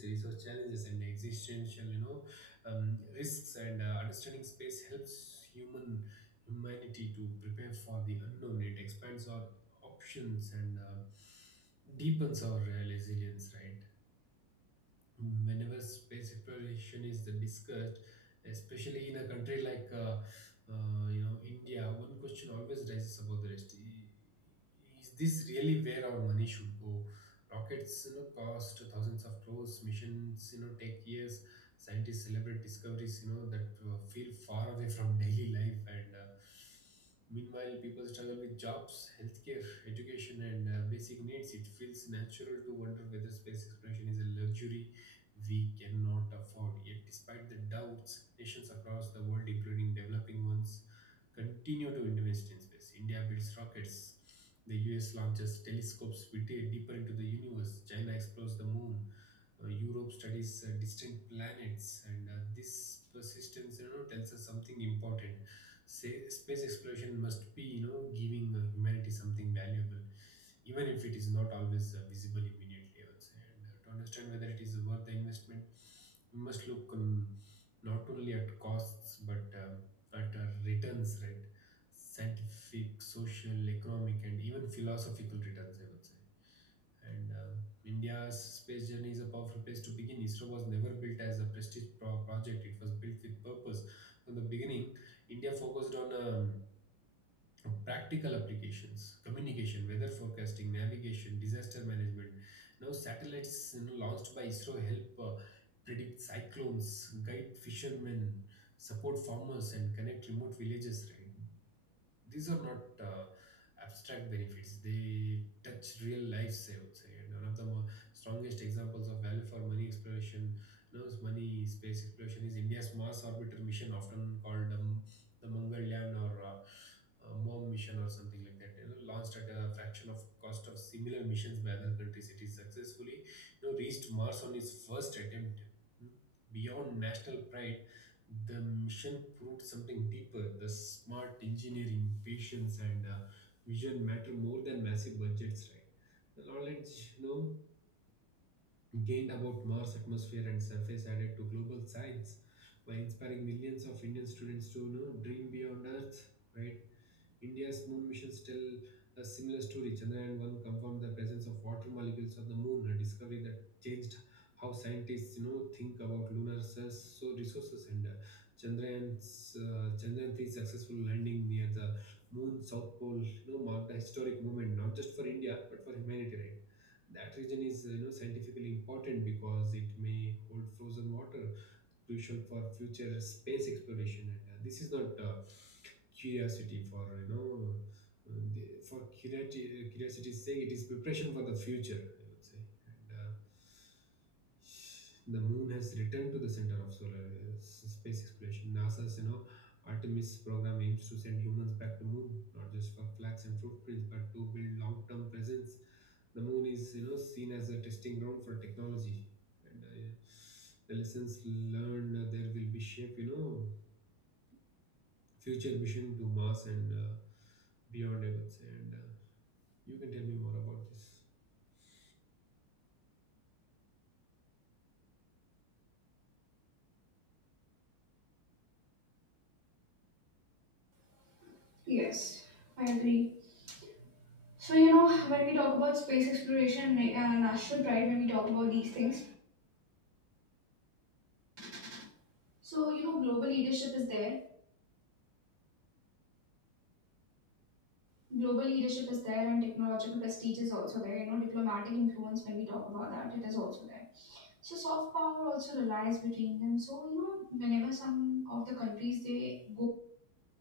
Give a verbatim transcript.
research challenges and existential, you know, um, risks, and uh, understanding space helps human humanity to prepare for the unknown. It expands our options and uh, deepens our uh, resilience, right? Whenever space exploration is discussed, especially in a country like uh, uh, you know India, one question always rises about the rest. I- Is this really where our money should go? Rockets, you know, cost thousands of crores. Missions, you know, take years. Scientists celebrate discoveries, you know, that uh, feel far away from daily life, and uh, meanwhile, people struggle with jobs, healthcare, education, and uh, basic needs. It feels natural to wonder whether space exploration is a luxury we cannot afford. Yet, despite the doubts, nations across the world, including developing ones, continue to invest in space. India builds rockets. The U S launches telescopes with- deeper into the universe. China explores the moon. Uh, Europe studies uh, distant planets, and uh, this persistence, you know, tells us something important. Say, space exploration must be, you know, giving uh, humanity something valuable, even if it is not always uh, visible immediately. I would say, and uh, to understand whether it is worth the investment, we must look um, not only at costs but um, at uh, returns, right? Scientific, social, economic, and even philosophical returns, I would say. And uh, India's space journey is a powerful place to begin. ISRO was never built as a prestige pro- project, it was built with purpose. From the beginning, India focused on um, practical applications, communication, weather forecasting, navigation, disaster management. Now, satellites, you know, launched by ISRO help uh, predict cyclones, guide fishermen, support farmers, and connect remote villages, right? These are not uh, abstract benefits, they touch real lives, I would say. And one of the more strongest examples of value for money exploration, you know, is money space exploration, is India's Mars orbiter mission, often called um, the Mangalyaan, or uh, uh, MOM mission, or something like that, you know, launched at a fraction of cost of similar missions by other countries. It is successfully, you know, reached Mars on its first attempt. Beyond national pride, the mission proved something deeper. The smart engineering, patience, and uh, vision matter more than massive budgets, right? The knowledge, you know, gained about Mars atmosphere and surface added to global science by inspiring millions of Indian students to, you know, dream beyond Earth, right? India's moon missions tell a similar story. Chandrayaan one confirmed the presence of water molecules on the moon, a discovery that changed how scientists, you know, think about lunar res- so resources. And uh, Chandrayaan's uh, Chandrayaan three successful landing near the moon south pole, you know, marked a historic moment not just for India but for humanity, right? That region is, uh, you know, scientifically important because it may hold frozen water, crucial for future space exploration. And uh, this is not uh, curiosity for, you know, uh, the, for curiosity curiosity's sake. It is preparation for the future, I would say. And uh, the moon has returned to the center of solar uh, s- space exploration. NASA's, you know, Artemis program aims to send humans back to moon, not just for flags and footprints, but to build long-term presence. The moon is, you know, seen as a testing ground for technology, and uh, the lessons learned uh, there will be shape, you know, future mission to Mars and uh, beyond, I would say. And uh, you can tell me more about this. Yes, I agree. So, you know, when we talk about space exploration and uh, national pride, when we talk about these things, so, you know, global leadership is there. Global leadership is there, and technological prestige is also there. You know, diplomatic influence, when we talk about that, it is also there. So soft power also relies between them. So, you know, whenever some of the countries they go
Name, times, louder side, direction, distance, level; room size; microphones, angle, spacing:
voice 1, 0.0-13.9 15.2-24.1 24.8-79.8 80.1-96.6 97.6-111.6 112.2-135.7 136.0-136.2 136.5-147.6 148.9-181.8 182.1-194.1 194.6-209.2 209.6-213.8 215.4-219.2 219.9-221.2 221.8-222.1, right 3 dB, 5° right, 1.9 m, -41 dB
voice 2, 231.9-234.1 234.6-239.3 241.6-242.1 242.6-244.4 248.3-259.9, left 3 dB, 60° right, 4.0 m, -32 dB
14.5 x 7.0 x 4.2 m
omnidirectional pair, 2.3 m